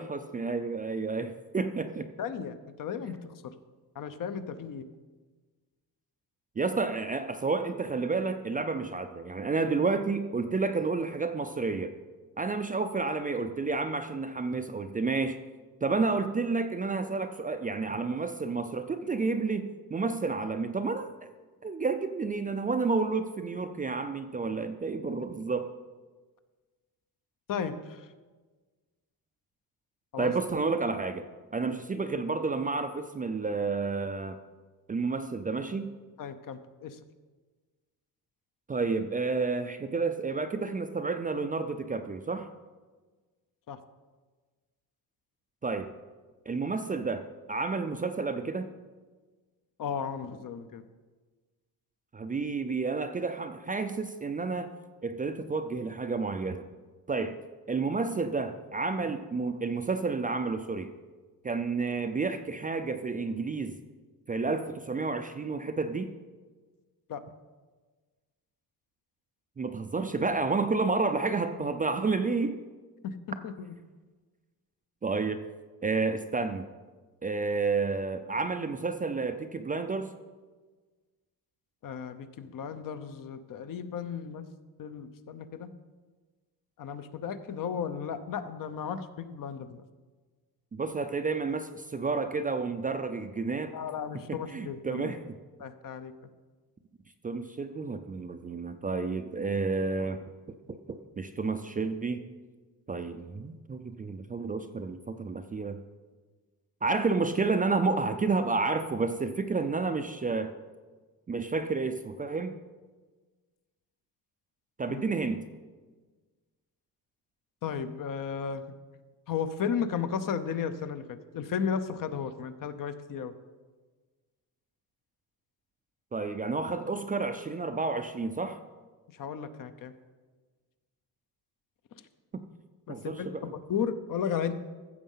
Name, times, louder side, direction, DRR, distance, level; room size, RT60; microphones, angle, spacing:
voice 1, 0.0-2.1 6.6-11.9 12.4-15.4 15.8-21.1 21.6-25.7 30.2-31.3 31.5-34.4 34.9-35.9 38.7-42.5 45.6-45.9 46.5-48.7 52.1-54.7 55.0-56.7 57.1-57.4 57.7-60.9 61.4-63.8 64.3-66.1 69.6-72.6 75.0-75.4 75.8-76.7 77.2-80.1 90.7-93.7 94.3-95.2 97.2-100.2 100.7-102.3 102.9-105.8 106.8-110.5 111.3-112.6 114.8-115.5 126.1-128.6 132.3-132.4 132.9-133.5, right 4 dB, 20° right, 8 dB, 0.4 m, -30 dB
voice 2, 2.2-3.5 3.9-4.8 27.5-28.0 30.1-30.3 36.2-37.0 43.7-43.8 49.8-50.8 67.1-67.2 73.0-73.2 73.4-73.8 81.8-84.4 84.8-85.7 86.8-89.8 93.7-95.1 95.6-96.1 114.9-115.0 117.6-118.6 119.3-123.3 129.1-129.9 132.9-134.5, left 7 dB, 55° left, 10 dB, 0.8 m, -34 dB
14.5 x 7.3 x 5.6 m, 1.3 s
wide cardioid pair, 170°, 39 cm